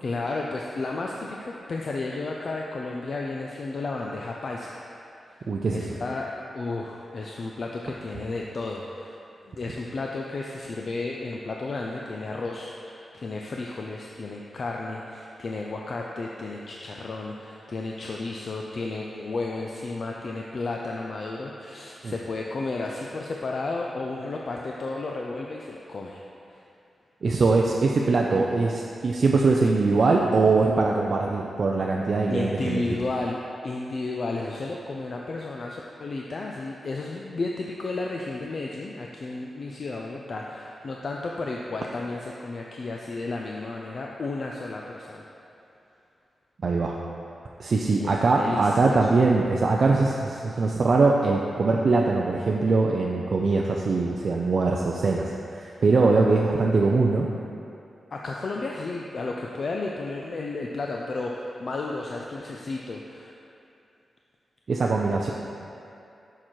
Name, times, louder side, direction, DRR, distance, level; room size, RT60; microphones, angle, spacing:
voice 1, 0.0-4.8 5.3-5.4 5.7-6.3 6.5-9.2 9.5-26.2 26.5-26.6 32.3-33.4 33.6-45.3 48.0-49.0 58.1-63.3, left 3 dB, 45° left, -1 dB, 0.3 m, -33 dB
voice 2, 5.5-5.9 22.0-22.1 27.2-32.8 46.6-47.0 47.6-57.3 64.7-65.3, right 3 dB, 45° right, -1 dB, 0.3 m, -22 dB
6.6 x 5.7 x 3.1 m, 2.6 s
wide cardioid pair, 155°, 0 cm